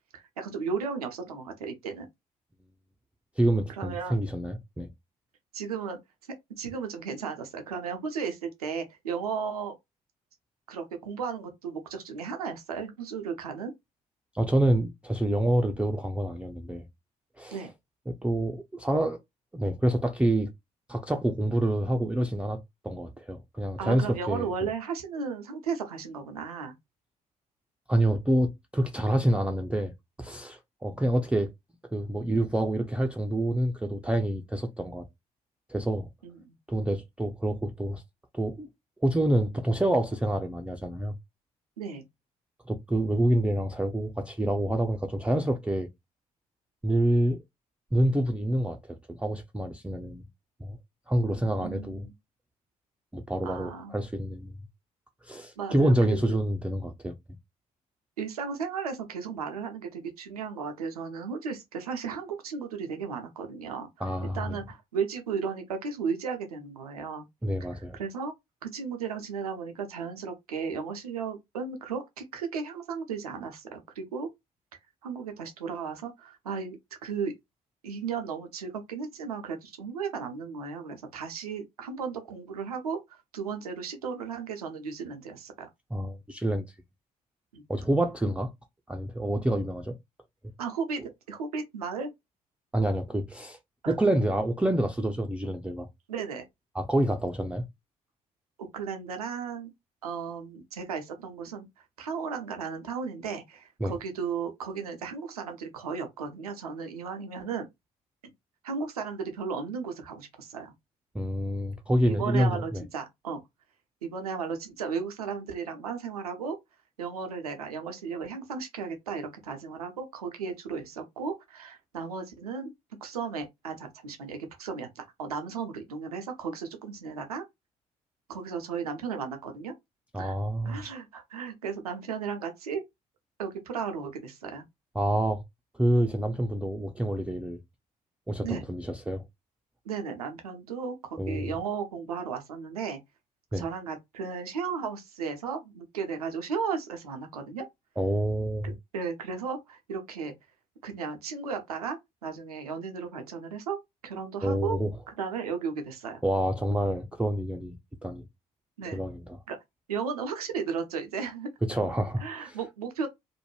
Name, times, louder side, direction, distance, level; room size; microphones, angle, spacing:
voice 1, 0.1-2.1 3.8-4.1 5.5-6.0 6.5-9.7 10.7-13.7 17.5-17.7 23.8-26.7 36.2-36.6 41.8-42.0 51.6-52.1 53.4-53.9 55.6-56.4 58.2-64.1 64.3-67.2 67.8-68.3 68.6-74.3 75.0-76.8 77.0-77.3 77.8-83.0 83.3-85.7 87.5-87.6 90.6-92.1 93.8-93.9 96.1-96.4 98.6-99.7 100.0-101.7 102.0-107.7 108.6-110.7 112.1-113.4 114.0-116.6 117.0-122.7 123.0-127.4 128.3-129.7 130.2-130.3 130.7-132.8 133.4-134.6 138.4-138.6 139.9-143.0 143.5-147.7 148.6-150.3 150.8-152.0 152.2-153.8 154.0-154.8 155.2-156.2 158.8-159.0 159.5-159.6 159.9-161.5 162.2-163.1, right 6 dB, 85° right, 0.5 m, -35 dB
voice 2, 3.4-4.9 14.3-16.8 17.4-17.7 18.1-19.2 19.5-20.5 20.9-24.5 27.9-29.9 30.2-31.5 31.9-35.1 35.7-36.1 36.7-38.0 38.3-38.7 39.0-41.1 42.7-45.9 46.8-47.4 47.9-50.2 50.6-50.8 51.1-52.1 53.1-54.5 55.2-57.1 64.0-64.6 67.4-68.0 85.9-86.6 87.7-88.5 88.9-90.0 91.0-91.1 92.7-93.6 93.9-95.9 96.7-97.6 103.8-103.9 111.1-112.8 130.1-130.8 135.0-135.4 135.7-137.6 138.3-139.2 141.2-141.5 143.5-143.6 148.0-148.7 154.4-154.9 156.2-158.3 158.9-159.4 161.7-162.6, right 1 dB, 5° right, 0.4 m, -27 dB
2.5 x 2.1 x 3.1 m
figure-of-eight pair, 45°, 19 cm